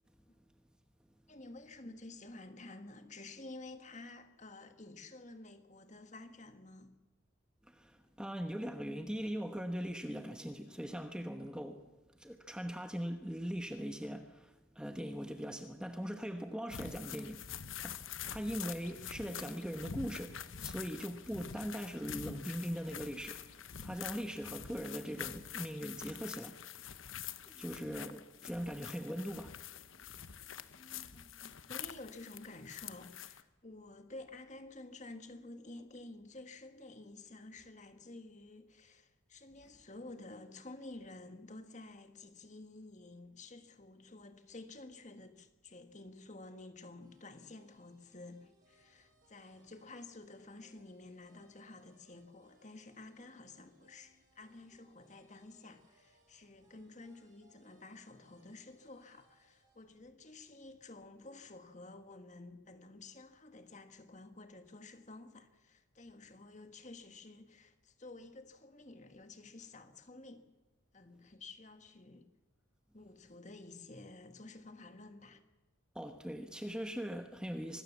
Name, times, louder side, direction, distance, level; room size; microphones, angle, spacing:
voice 1, 1.3-7.0 27.5-27.7 30.7-70.4 70.9-72.3 72.9-75.4, left 2 dB, 35° left, 1.7 m, -51 dB
voice 2, 7.6-11.9 12.1-17.5 17.8-26.6 27.5-29.6 75.9-77.8, equal, 5° right, 1.1 m, -41 dB
sound 1, 16.7-33.4, left 8 dB, 70° left, 1.0 m, -46 dB
sound 2, 47.0-59.8, right 1 dB, 40° right, 7.9 m, -70 dB
25.0 x 20.0 x 7.3 m
head